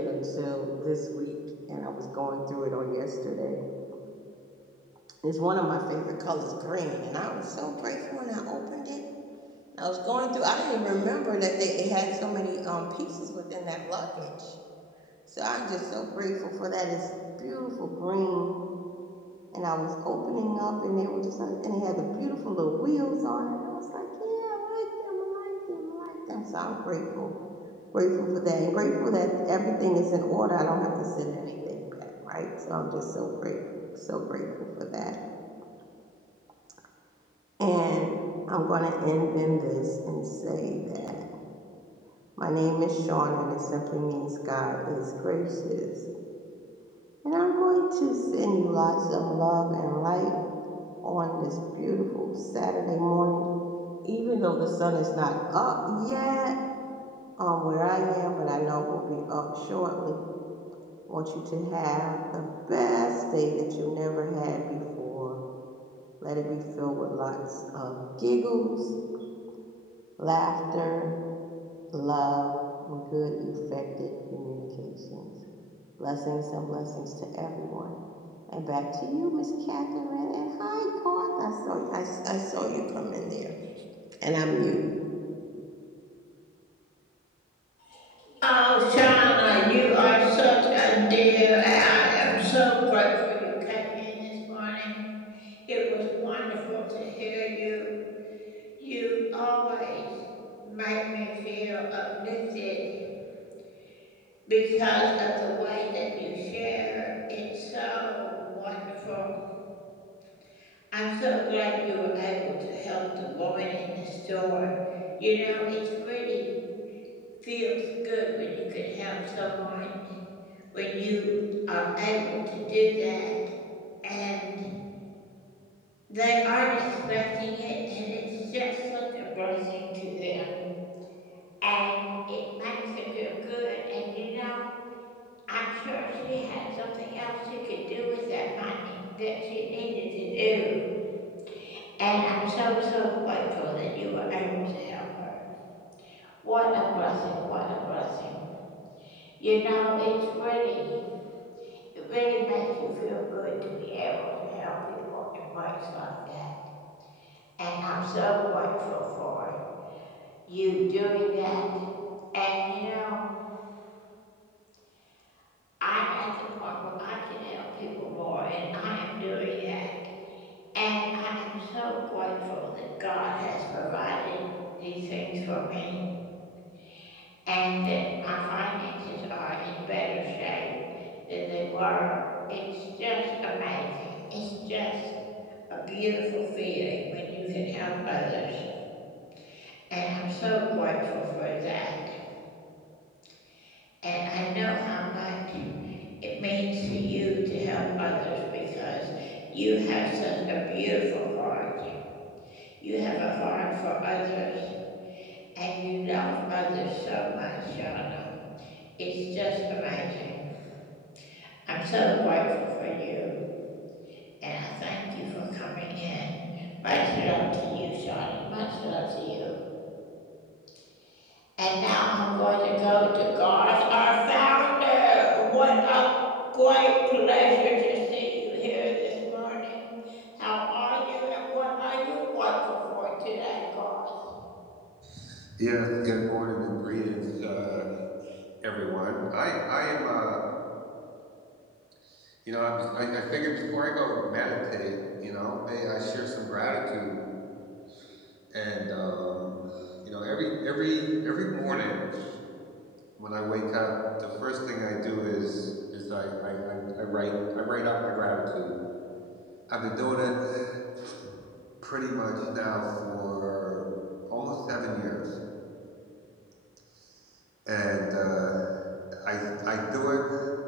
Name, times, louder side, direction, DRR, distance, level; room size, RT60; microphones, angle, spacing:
voice 1, 0.0-1.4 1.7-3.6 5.2-9.0 9.8-14.5 15.4-17.1 17.4-18.6 19.5-27.3 27.9-33.6 34.0-34.5 34.8-35.2 37.6-38.2 38.5-41.2 42.4-45.9 47.2-50.3 51.0-53.5 54.0-56.6 57.4-60.3 61.1-65.4 66.2-67.4 67.7-68.9 70.2-71.1 71.9-72.5 72.9-75.3 76.0-78.0 78.5-83.7 84.2-84.8, right 1 dB, 20° right, 3 dB, 1.1 m, -29 dB
voice 2, 87.8-94.9 95.3-97.9 98.8-100.2 100.6-103.0 104.5-109.3 110.6-116.5 117.4-120.2 120.7-121.4 121.7-123.3 124.0-124.7 126.1-130.6 131.6-134.6 135.5-140.9 141.5-145.4 146.0-146.2 146.4-148.4 149.0-151.0 151.7-156.5 157.6-159.5 159.9-160.1 160.5-161.9 162.3-163.2 165.8-169.9 170.4-170.5 170.7-174.4 174.8-176.0 176.8-185.1 185.7-188.7 189.4-192.2 193.6-201.9 202.5-204.7 205.1-208.3 208.6-210.4 211.2-213.4 214.4-219.5 221.6-226.1 226.5-234.1, equal, 50° left, -5 dB, 3.3 m, -28 dB
voice 3, 235.0-237.9 238.2-240.4 242.1-247.2 247.9-248.2 248.5-252.4 253.2-253.9 254.2-258.7 259.7-261.3 261.8-263.9 264.3-265.4 267.7-268.8 269.1-270.5, right 1 dB, 60° right, -1 dB, 1.6 m, -30 dB
17.0 x 7.1 x 5.4 m, 2.6 s
head